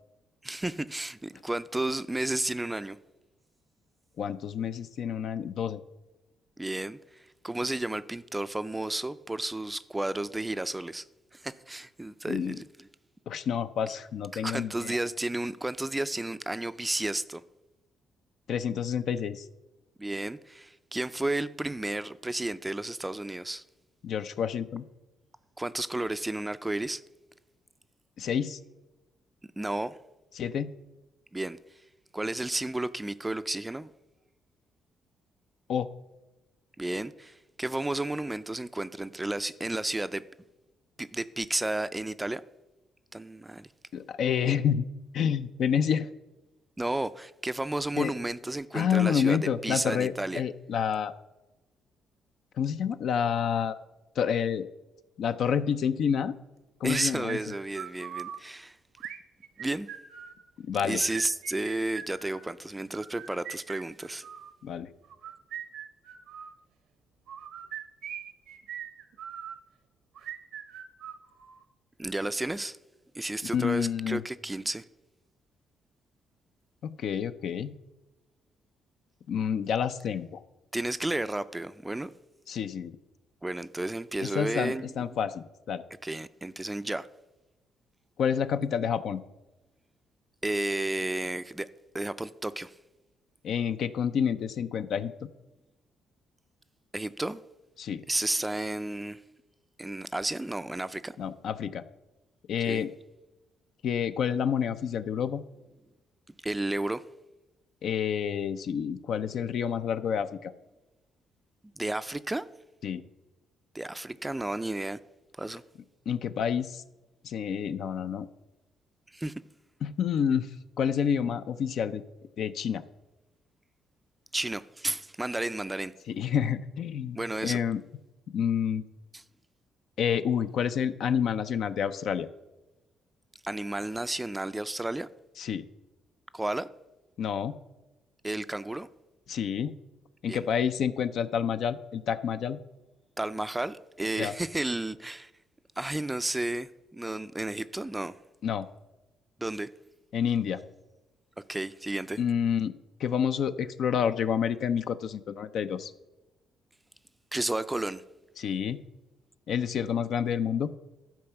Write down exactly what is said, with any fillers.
¿Cuántos meses tiene un año? ¿Cuántos meses tiene un año? Doce. Bien. ¿Cómo se llama el pintor famoso por sus cuadros de girasoles? Está Mm, difícil. Uy, no, paso, no tengo ni ¿Cuántos idea. días tiene un, cuántos días tiene un año bisiesto? Trescientos sesenta y seis. Bien. ¿Quién fue el primer presidente de los Estados Unidos? George Washington. ¿Cuántos colores tiene un arco iris? Seis. No. Siete. Bien. ¿Cuál es el símbolo químico del oxígeno? O. Bien. ¿Qué famoso monumento se encuentra entre la ci- en la ciudad de, Pi- de Pisa en Italia? Tan marica. Eh, Venecia. No, ¿qué famoso Eh, monumento se encuentra ah, en la ciudad de monumento. La Pisa en torre. Italia? eh, la. ¿Cómo se llama? La. to- eh, la torre pizza inclinada. ¿Cómo se Eso, llama eso? eso, bien, bien, bien. Bien, Vale, hiciste, ya te digo cuántos, mientras prepara tus preguntas. vale. ¿Ya las tienes? Hiciste otra vez, creo Mm, que quince. ok, ok. Mm, ya las tengo. Tienes que leer rápido. Bueno, Sí, sí. bueno, entonces empiezo Estas están, en... están fáciles. Dale. Ok, empiezo en ya. ¿Cuál es la capital de Japón? Eh, de, de Japón, Tokio. ¿En qué continente se encuentra Egipto? ¿Egipto? Sí. ¿Este está en, en Asia? No, en África. No, África. Ok. Eh, ¿qué- ¿cuál es la moneda oficial de Europa? El euro Eh, sí. ¿Cuál es el río más largo de África? de África. Sí. De África, no, ni idea. Paso. ¿En qué país se... No, no, no. Mm, ¿Cuál es el idioma oficial de, de China? Chino. Mandarín, mandarín. Sí. Bueno, eso. Eh, mm, eh, uy, ¿cuál es el animal nacional de Australia? Animal nacional de Australia. Sí. Koala. No. El canguro. Sí. ¿En qué Bien. país se encuentra el Tal Mayal? El Taj Mahal. Tal Mahal. eh, Ya. el... Ay, no sé. No, ¿en Egipto? No. No. ¿Dónde? En India. Ok, siguiente. Mm, ¿qué famoso explorador llegó a América en mil cuatrocientos noventa y dos? Cristóbal Colón. Sí. ¿El desierto más grande del mundo?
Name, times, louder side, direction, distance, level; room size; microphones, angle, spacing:
voice 1, 0.4-3.0 6.6-11.0 11.3-12.6 14.3-17.4 20.0-23.6 25.6-27.0 29.6-30.0 31.3-31.6 32.1-33.9 36.8-40.2 41.0-42.4 43.1-43.7 46.8-50.4 56.8-58.8 59.6-59.9 60.8-64.3 72.0-72.8 73.1-74.8 80.7-82.1 83.4-84.8 86.0-87.1 90.4-91.7 91.9-92.7 96.9-97.4 98.1-99.2 99.8-101.2 102.7-102.8 106.4-107.0 111.8-112.5 113.7-115.0 115.4-115.6 119.1-119.3 124.3-125.9 127.1-127.6 129.1-129.2 133.4-135.1 136.3-136.7 138.2-138.9 140.3-140.4 143.2-145.3 145.8-148.1 149.4-149.7 151.5-152.2 157.3-158.0, right 2 dB, 15° right, 0.4 m, -32 dB
voice 2, 4.2-5.8 12.3-12.6 13.3-15.0 18.5-19.5 24.0-24.9 28.2-28.6 30.4-30.7 35.7-35.9 43.9-44.9 45.1-46.1 48.0-48.1 48.7-51.1 52.6-53.8 54.2-54.7 55.2-56.4 56.8-57.4 60.6-61.0 64.6-64.9 73.5-74.2 76.8-77.7 79.3-80.4 82.5-83.0 84.2-85.8 88.2-89.2 93.4-95.3 97.8-98.0 101.2-101.8 102.5-102.9 103.8-105.4 107.8-110.5 112.8-113.0 116.1-116.8 117.2-118.3 119.8-120.5 120.8-122.0 122.4-122.8 126.1-127.8 128.3-128.8 130.0-132.3 135.4-135.7 137.2-137.6 139.3-139.8 140.2-142.6 144.2-144.3 148.4-148.7 150.1-150.6 152.2-152.7 153.0-155.9 158.4-158.8 159.5-160.7, left 8 dB, 70° left, 0.5 m, -29 dB
sound 1, 56.9-58.4 59.0-60.4 60.9-62.4 62.9-64.5 65.1-66.5 67.3-69.6 70.1-71.6, right 9 dB, 85° right, 0.9 m, -41 dB
12.0 x 4.6 x 7.0 m
cardioid pair, 90°, 0 cm